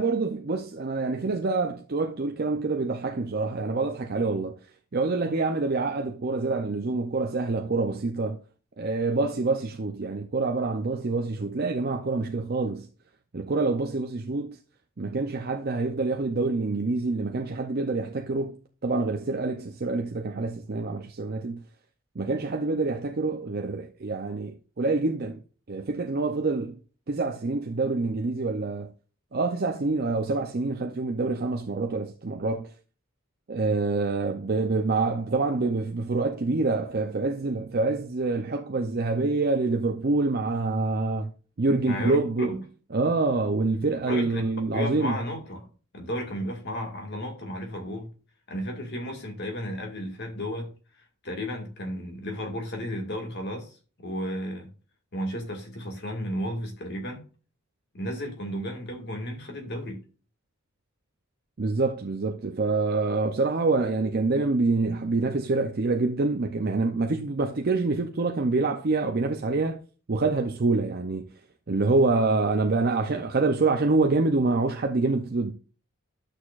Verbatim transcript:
برضه بص انا يعني في ناس بقى بتقعد تقول كلام كده بيضحكني بصراحه، يعني بقعد اضحك عليه والله. يقعد يقول لك ايه يا عم، ده بيعقد الكوره زياده عن اللزوم، الكوره سهله، الكوره بسيطه. آه، باصي باصي شوت، يعني الكوره عباره عن باصي باصي شوت. لا يا جماعه، الكوره مش كده خالص. الكوره لو باصي باصي شوت ما كانش حد هيفضل ياخد الدوري الانجليزي اللي ما كانش حد بيقدر يحتكره طبعا غير السير اليكس. السير اليكس ده كان حاله استثنائيه مع مانشستر يونايتد، ما كانش حد بيقدر يحتكره غير يعني قليل جدا. يعني فكره ان هو فضل تسع سنين في الدوري الانجليزي، ولا اه تسع سنين او سبع سنين، خد فيهم الدوري خمس مرات ولا ست مرات. آه ب- ب- مع طبعا ب- ب- بفروقات كبيره، في في عز في عز الحقبه الذهبيه لليفربول مع يورجن مع يورجن كلوب. كلوب. اه والفرقه الراجل كان بيقف معاه العظيمه. على نقطة، الدوري كان بيقف معاه على نقطة مع ليفربول. أنا فاكر في موسم تقريبا اللي قبل اللي فات دوت، تقريبا كان ليفربول خدت الدوري خلاص و- ومانشستر سيتي خسران من وولفز تقريبا، نزل كوندوجان جاب جونين خد الدوري. بالظبط بالظبط. فبصراحه هو يعني كان دايما بي- بينافس فرق تقيله جدا. ما كان- يعني ما فيش، ما افتكرش ان في بطوله كان بيلعب فيها او بينافس عليها وخدها بسهوله يعني. اللي هو انا انا عشان خدها بسهوله عشان هو جامد وما معهوش حد جامد ضده.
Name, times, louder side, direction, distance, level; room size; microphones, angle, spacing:
voice 1, 0.0-4.6 4.9-8.4 8.8-12.9 13.3-14.6 15.0-21.6 22.2-25.4 25.7-26.7 27.1-28.9 29.3-32.7 33.5-41.3 41.6-42.6 42.9-45.2 61.6-69.8 70.1-71.3 71.7-75.5, right 3 dB, 45° right, 0.6 m, -26 dB
voice 2, 41.8-42.6 44.1-44.4 44.7-45.7 45.9-48.1 48.5-50.7 51.2-53.8 54.0-54.7 55.1-57.2 57.9-60.0, equal, 50° left, 2.0 m, -33 dB
11.5 x 6.6 x 2.5 m
head